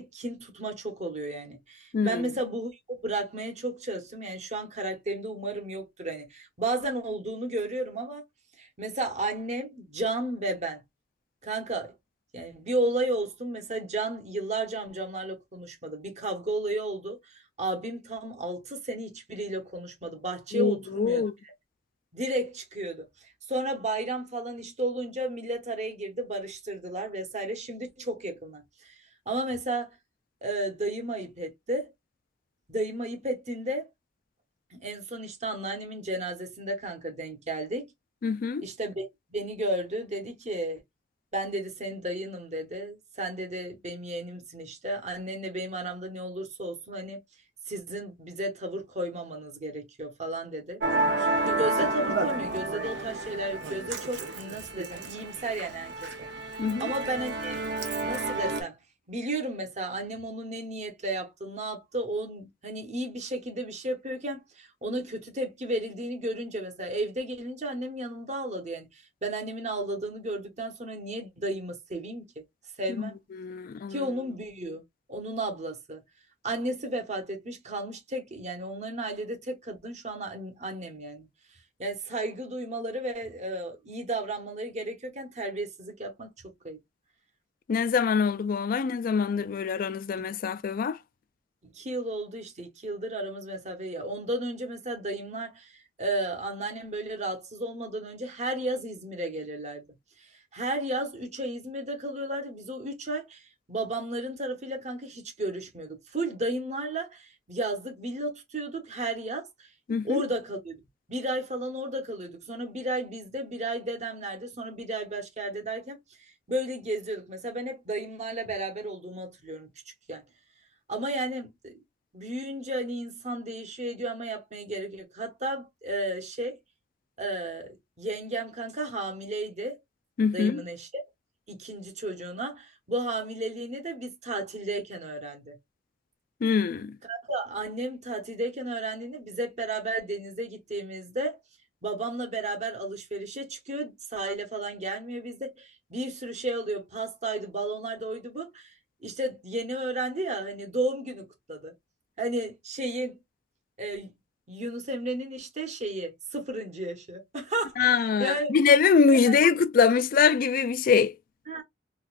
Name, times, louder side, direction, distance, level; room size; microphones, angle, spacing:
voice 1, 0.0-8.2 8.6-10.8 11.4-11.9 12.3-21.5 22.1-23.1 23.5-28.9 29.3-29.9 30.4-31.9 32.7-33.9 34.7-37.9 38.6-40.8 41.3-47.2 47.7-50.8 51.4-55.9 56.8-57.6 58.0-58.8 59.1-68.9 69.2-72.3 72.8-73.2 73.9-74.8 75.1-76.0 76.4-81.3 81.8-86.3 86.6-86.8 91.7-95.7 96.0-99.8 100.5-103.4 103.7-109.5 110.0-110.8 111.1-116.0 116.5-119.7 120.1-120.2 120.9-121.7 122.1-126.6 127.2-129.8 130.3-131.1 131.5-135.6 137.0-141.4 141.8-148.7 149.0-151.7 152.2-153.2 153.8-154.1 154.5-158.6 159.1-159.2 161.5-161.6, right 1 dB, 40° right, 1.1 m, -33 dB
voice 2, 20.5-21.3 38.2-38.6 56.6-56.9 73.3-74.0 87.7-91.0 109.9-110.2 130.2-130.6 136.4-136.9 157.8-161.1, left 5 dB, 50° left, 0.3 m, -23 dB
Musical instrument, 50.8-58.6, right 2 dB, 70° right, 0.7 m, -30 dB
4.0 x 2.4 x 2.4 m
head